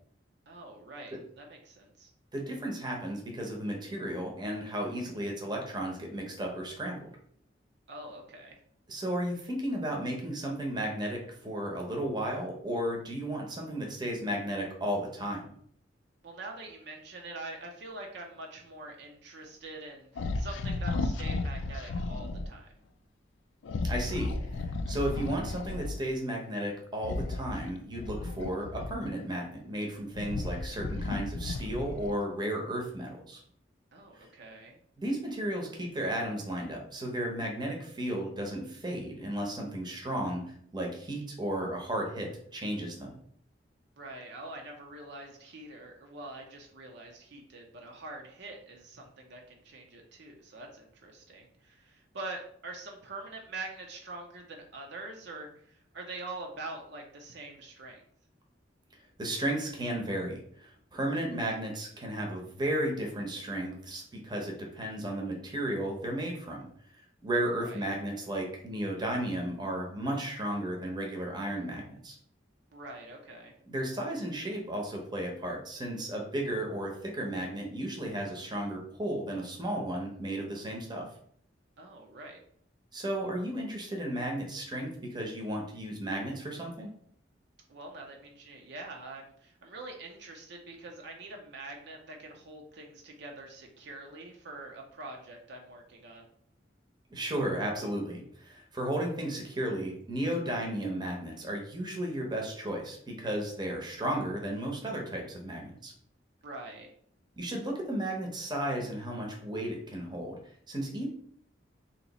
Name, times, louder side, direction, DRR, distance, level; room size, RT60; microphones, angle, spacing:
voice 1, 0.5-2.1 7.9-8.6 16.2-22.7 33.9-34.8 44.0-58.0 67.6-67.8 72.7-73.5 81.8-82.4 87.7-96.3 106.4-106.9, right 2 dB, 65° right, 1 dB, 0.6 m, -44 dB
voice 2, 2.3-7.1 8.9-15.5 23.8-33.4 34.2-34.3 35.0-43.1 59.2-66.7 67.2-72.2 73.7-81.0 82.9-86.9 97.1-105.9 107.4-110.4 110.7-111.1, right 1 dB, 25° right, 1 dB, 0.8 m, -34 dB
sound 1, 20.2-22.5 23.6-26.0 27.0-29.3 29.8-32.2, left 2 dB, 80° left, 0.4 m, -34 dB
2.9 x 2.9 x 4.1 m, 0.62 s
head